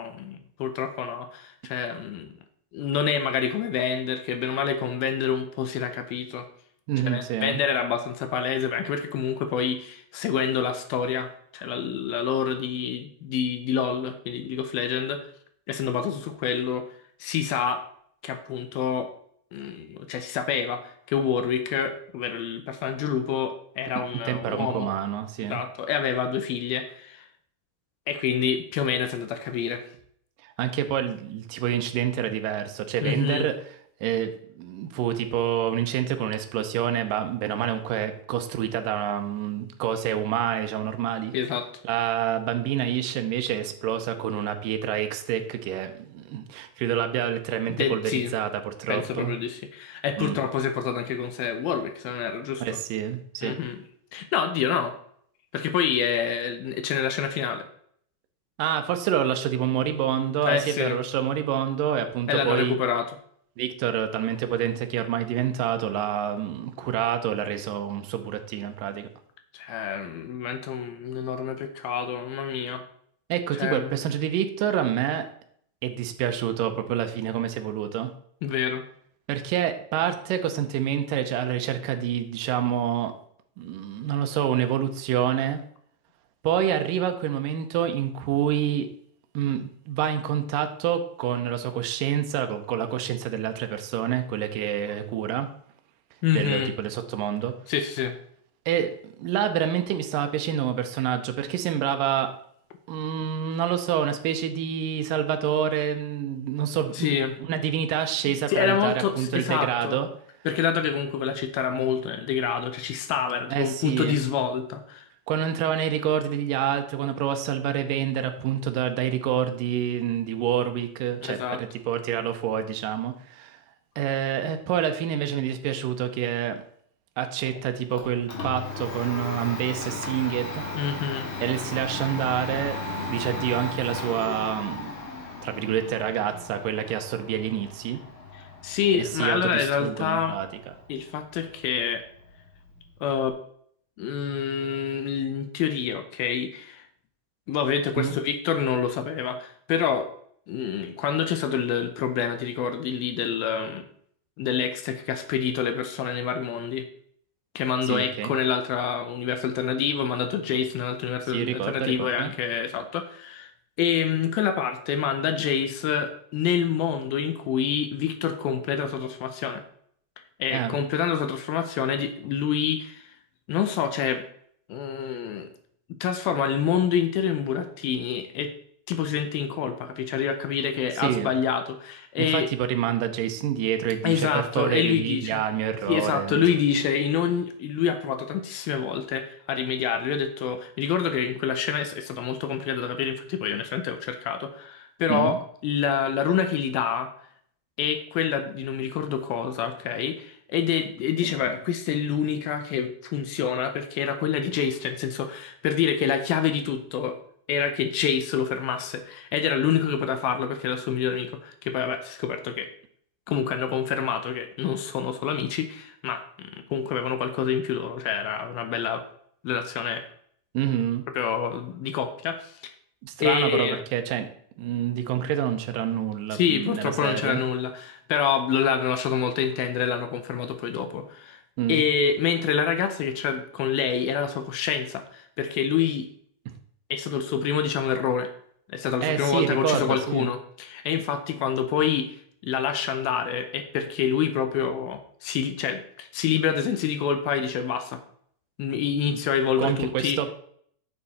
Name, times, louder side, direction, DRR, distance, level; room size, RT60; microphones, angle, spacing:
voice 1, 0.0-2.3 2.7-6.5 7.0-15.3 15.7-16.9 17.2-17.8 18.2-19.1 19.5-24.9 25.5-27.3 28.1-29.8 33.0-33.5 41.3-41.7 47.8-48.3 48.9-52.8 53.4-53.8 54.1-54.9 55.5-57.7 60.4-61.0 62.3-63.1 69.5-72.8 73.5-74.0 78.4-78.8 96.2-96.7 97.7-98.2 106.9-107.3 108.3-110.0 110.5-115.0 121.2-121.6 130.8-131.3 138.4-140.4 140.9-142.0 143.0-143.4 144.0-146.8 147.5-150.1 150.5-153.9 154.4-156.9 157.6-163.5 163.8-169.6 170.4-173.1 173.5-174.2 174.7-175.5 175.9-178.5 178.9-182.5 184.0-185.4 185.9-195.4 195.6-197.1 197.8-207.2 207.5-212.7 213.3-219.0 219.4-220.0 221.1-222.5 223.2-223.8 226.3-231.4 231.7-236.1 236.9-238.3 238.7-248.0 248.6-250.2, left 8 dB, 75° left, 8 dB, 2.3 m, -27 dB
voice 2, 6.9-7.6 24.3-25.6 30.4-33.5 34.0-41.3 41.8-49.4 50.2-50.4 52.6-53.5 58.6-62.8 63.6-69.1 73.3-75.3 75.8-78.1 79.3-83.1 83.6-85.6 86.4-88.9 89.3-95.5 96.3-97.5 98.7-102.3 102.9-107.1 107.5-110.1 113.5-114.2 115.3-123.6 124.0-126.6 127.2-130.6 131.4-132.8 133.1-135.0 135.4-138.0 138.9-140.5 148.0-148.2 157.9-158.4 161.3-162.3 170.5-170.8 181.0-181.3 182.2-186.4 195.1-195.4 220.5-221.0 223.0-224.3 224.6-227.4 231.6-231.8 239.0-240.3 249.1-249.2 249.6-250.3, right 10 dB, 85° right, 6 dB, 2.0 m, -27 dB
Domestic sounds home sounds, 127.5-143.3, left 3 dB, 50° left, 1.5 m, -36 dB
9.6 x 6.9 x 4.2 m, 0.62 s
omnidirectional pair, 4.9 m